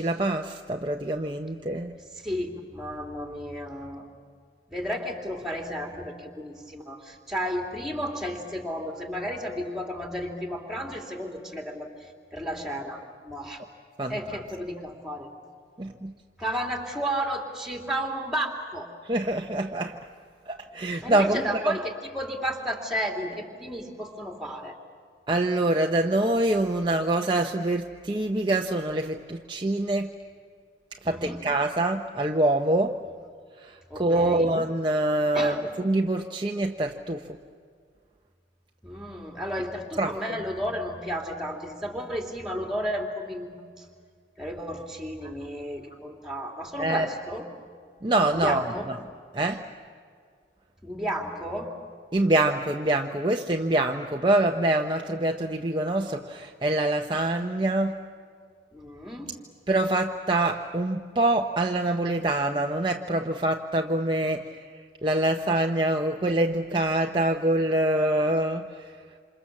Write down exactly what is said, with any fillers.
la pasta praticamente. Sì, mamma mia. Vedrai che te lo farei sempre perché è buonissima. C'hai il primo, c'è il secondo. Se magari sei abituato a mangiare il primo a pranzo, il secondo ce l'hai per la, per la cena. Ma e che te lo dico a fare? Cavanacciuolo ci fa un baffo. E No, invece da voi comunque che tipo di pasta c'è? Di che primi si possono fare? allora da noi una cosa super tipica sono le fettuccine fatte in casa all'uovo Ok. con eh, funghi porcini e tartufo. Mm, allora il tartufo a me Traffico. l'odore non piace tanto, il sapore sì, ma l'odore è un po' più... Per i porcini, mi... che bontà. Ma solo Eh, questo? no, In no, bianco? no. Eh? In bianco? In bianco, in bianco, questo è in bianco, poi vabbè, un altro piatto tipico nostro è la lasagna, Mm. però fatta un po' alla napoletana, non è proprio fatta come la lasagna, quella educata, col,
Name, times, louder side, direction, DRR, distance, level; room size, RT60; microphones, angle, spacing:
voice 1, 0.0-1.9 14.0-14.4 15.8-16.1 19.1-20.1 20.5-21.8 25.3-30.1 31.0-33.0 33.6-37.3 40.0-40.2 46.8-47.1 48.0-48.9 49.3-49.6 52.1-58.0 59.7-64.6 65.0-68.9, right 1 dB, 25° right, 2 dB, 0.9 m, -25 dB
voice 2, 2.2-4.0 4.7-13.6 14.1-15.3 16.4-18.9 21.0-24.8 31.0-31.4 33.9-34.5 35.3-35.6 38.8-43.8 44.4-47.5 48.3-48.9 50.8-51.7 58.7-59.4, equal, 5° right, 2 dB, 2.9 m, -33 dB
28.0 x 27.5 x 7.3 m, 2.1 s
head